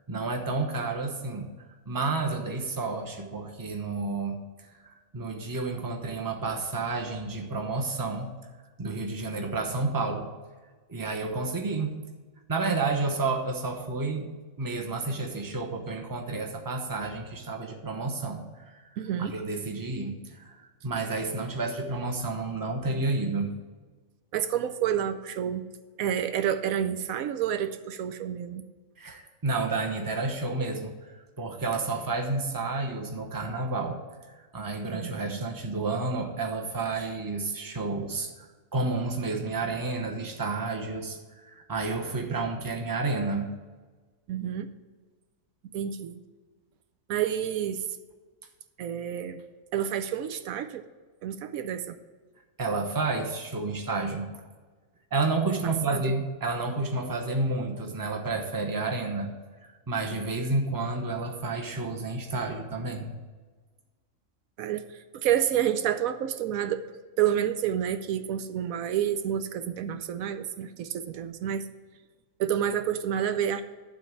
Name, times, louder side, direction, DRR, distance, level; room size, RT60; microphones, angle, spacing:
voice 1, 0.1-1.5 1.9-4.4 5.1-8.3 8.8-10.3 10.9-12.0 12.5-14.3 14.6-18.8 19.2-23.6 29.0-34.0 34.3-43.5 52.6-54.3 55.1-59.3 59.6-63.1, right 3 dB, 15° right, 3 dB, 0.9 m, -30 dB
voice 2, 19.0-19.3 24.3-25.6 26.0-28.6 34.9-35.4 44.3-44.7 45.7-46.2 47.1-47.8 48.8-49.4 49.7-50.8 51.2-52.0 55.9-56.1 64.6-66.8 67.2-71.7 72.4-73.6, right 10 dB, 80° right, 9 dB, 1.0 m, -29 dB
11.5 x 3.9 x 7.4 m, 1.3 s
omnidirectional pair, 1.5 m